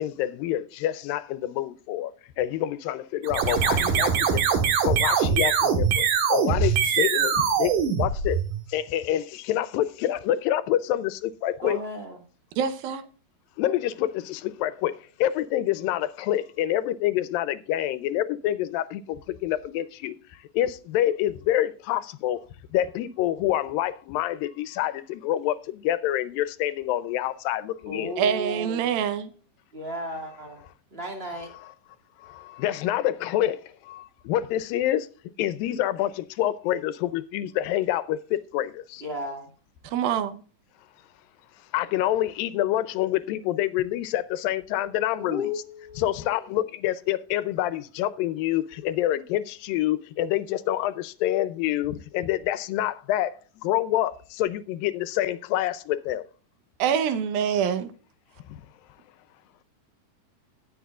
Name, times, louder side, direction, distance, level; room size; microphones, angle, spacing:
voice 1, 0.0-2.1 2.4-4.4 4.8-7.7 8.0-8.4 8.7-11.8 13.6-14.9 15.2-19.2 19.4-20.1 20.6-22.4 22.7-28.1 32.3-33.6 33.9-35.1 35.4-39.0 41.7-45.5 46.0-53.3 53.6-54.1 54.4-56.2, left 13 dB, 80° left, 2.3 m, -27 dB
sound 1, 3.2-8.7, right 7 dB, 65° right, 2.7 m, -23 dB
voice 2, 11.6-12.2 27.9-29.2 29.7-30.6 30.9-31.5 39.0-39.5 45.2-46.4, left 1 dB, 25° right, 1.5 m, -35 dB
voice 3, 12.6-13.0 28.2-29.3 39.9-40.4 56.8-57.9, right 8 dB, 85° right, 2.7 m, -25 dB
18.5 x 6.6 x 2.4 m
omnidirectional pair, 4.1 m